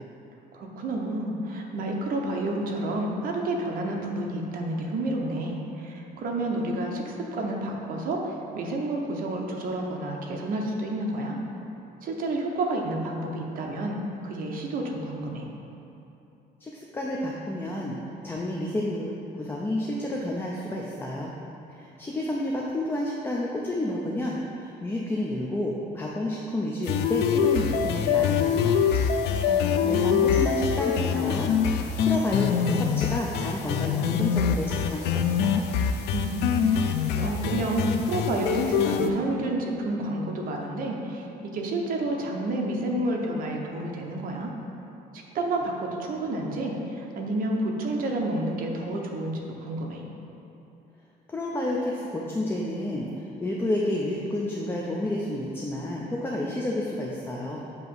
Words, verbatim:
그렇구나. 마이크로바이옴처럼 빠르게 변하는 부분이 있다는 게 흥미롭네. 그러면 우리가 식습관을 바꿔서 미생물 구성을 조절하거나 개선할 수도 있는 거야? 실제로 효과가 있는 방법이 있다면 그 예시도 좀 궁금해. 식습관을 바꾸면 장미 미생 구성이 실제로 변할 수가 있어요. 식이섬유가 풍부한 식단을 꾸준히 먹으면 유익균이 늘고 가공식품 위주 요리에 새로운 유익균이 많아져요. 어, 단순한 식단 변화와 프로바이오틱 섭취가 장 건강에 긍정적으로 작용하게 됩니다. 그냥 프로바이오틱이나 유산균 제품 광고도 많은데 이게 실제로 장내 미생물 변화에 도움이 되는 거야? 식단만 바꿔도 충분한지 아니면 보충제를 먹는 게 더 좋은지도 궁금해. 프로바이오틱스 보충제는 일부에게 유익균 증가에 도움이 될 수는 있지만 효과가 일시적일 수가 있어요.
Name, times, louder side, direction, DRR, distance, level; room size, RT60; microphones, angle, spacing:
voice 1, 0.5-11.4 12.0-15.5 29.4-30.3 36.1-44.5 45.1-50.0, right 1 dB, 55° right, 0 dB, 0.9 m, -30 dB
voice 2, 16.6-21.3 21.7-29.1 29.8-35.7 51.3-57.6, left 1 dB, 15° left, -3 dB, 0.4 m, -30 dB
sound 1, 26.9-39.1, left 7 dB, 85° left, 0.4 m, -24 dB
7.9 x 2.8 x 5.3 m, 2.9 s
cardioid pair, 150°, 17 cm